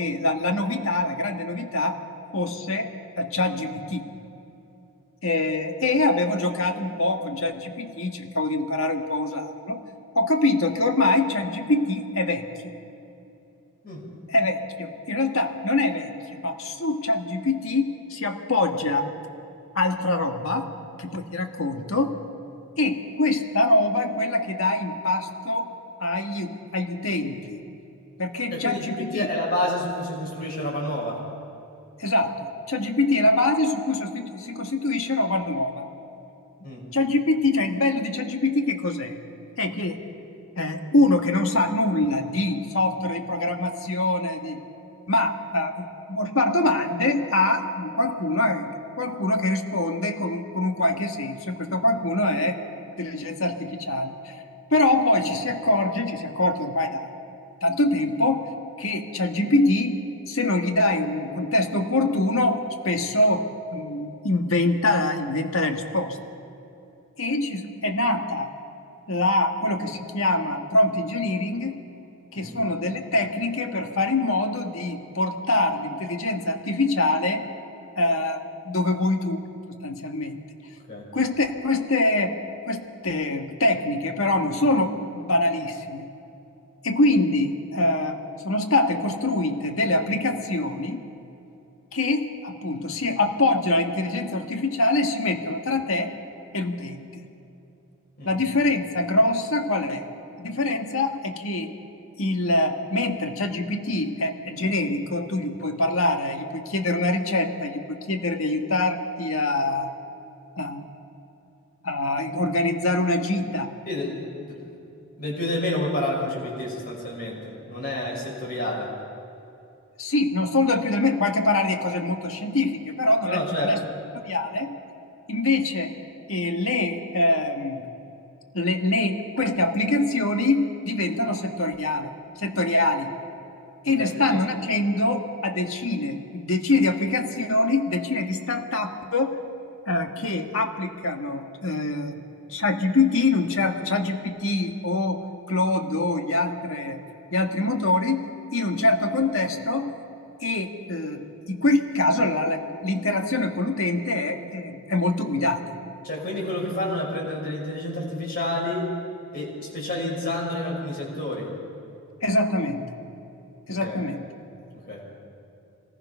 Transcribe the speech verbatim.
La, la novità, la grande novità fosse ChatGPT. E, e avevo giocato un po' con ChatGPT, cercavo di imparare un po' a usarlo. Ho capito che ormai ChatGPT è vecchio. Mm. È vecchio. In realtà non è vecchio, ma su ChatGPT si appoggia altra roba, che poi ti racconto, e questa roba è quella che dà in pasto agli, agli utenti. Perché ChatGPT è la base su cui si costruisce roba nuova. Esatto, ChatGPT è la base su cui si costituisce roba nuova. Mm. ChatGPT, cioè il bello di ChatGPT che cos'è? È che eh, uno che non sa nulla di software, di programmazione, di, ma eh, può fare domande a qualcuno, qualcuno che risponde con, con un qualche senso, e questo qualcuno è l'intelligenza artificiale. Però poi ci si accorge, ci si accorge ormai da tanto tempo, che ChatGPT, se non gli dai un contesto opportuno, spesso mh, inventa, inventa le risposte. E ci è nata la, quello che si chiama prompt engineering, che sono delle tecniche per fare in modo di portare l'intelligenza artificiale eh, dove vuoi tu, sostanzialmente. Okay. Queste, queste, queste tecniche però non sono banalissime. E quindi eh, sono state costruite delle applicazioni che appunto si appoggiano all'intelligenza artificiale e si mettono tra te e l'utente. La differenza grossa qual è? La differenza è che il, mentre ChatGPT è, è generico, tu gli puoi parlare, gli puoi chiedere una ricetta, gli puoi chiedere di aiutarti a, a, a organizzare una gita. Del più e del meno puoi parlare con G P T sostanzialmente, non è settoriale. Sì, non solo del più e del meno, puoi anche parlare di cose molto scientifiche, però non no, è, certo. settoriale. Invece eh, le, eh, le, le, queste applicazioni diventano settoriali, settoriali e ne stanno nascendo a decine, decine di applicazioni, decine di start-up eh, che applicano eh, ChatGPT, in un certo ChatGPT o Claude o gli altri, gli altri motori in un certo contesto e eh, in quel caso l'interazione con l'utente è, è molto guidata. Cioè quindi quello che fanno è prendere delle intelligenze artificiali e specializzandole in alcuni settori. Esattamente, esattamente.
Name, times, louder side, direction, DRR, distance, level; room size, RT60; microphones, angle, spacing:
voice 1, 0.0-2.0 2.3-2.9 3.2-4.1 5.2-9.8 10.2-12.7 14.3-16.1 16.4-19.1 19.8-20.7 21.0-22.2 22.8-25.7 26.0-27.6 28.2-29.3 32.0-35.9 36.9-39.2 39.6-40.0 40.6-44.6 45.1-48.7 49.0-52.6 53.0-54.3 54.7-57.1 57.6-58.5 58.8-63.5 63.7-66.2 67.2-68.5 69.1-71.8 72.3-77.5 78.0-80.4 81.1-82.3 82.7-86.1 86.8-91.0 91.9-96.1 96.5-97.2 98.2-100.1 100.4-101.7 102.2-109.9 110.6-110.8 111.8-113.7 120.0-123.8 124.2-124.8 125.3-125.9 126.3-127.9 128.5-132.1 132.4-133.1 133.8-139.4 139.9-142.2 142.5-145.2 145.5-147.0 147.3-149.9 150.4-155.6 162.2-162.9 163.7-164.2, left 2 dB, 80° left, 5 dB, 1.7 m, -24 dB
voice 2, 28.5-31.2 36.6-36.8 72.4-72.6 80.9-81.1 98.2-98.4 113.9-114.7 115.2-118.9 123.3-123.7 134.0-134.4 156.0-158.9 159.3-161.5 163.7-164.0 164.9-165.0, left 1 dB, 45° left, -2 dB, 5.6 m, -29 dB
25.0 x 19.5 x 5.8 m, 2.8 s
head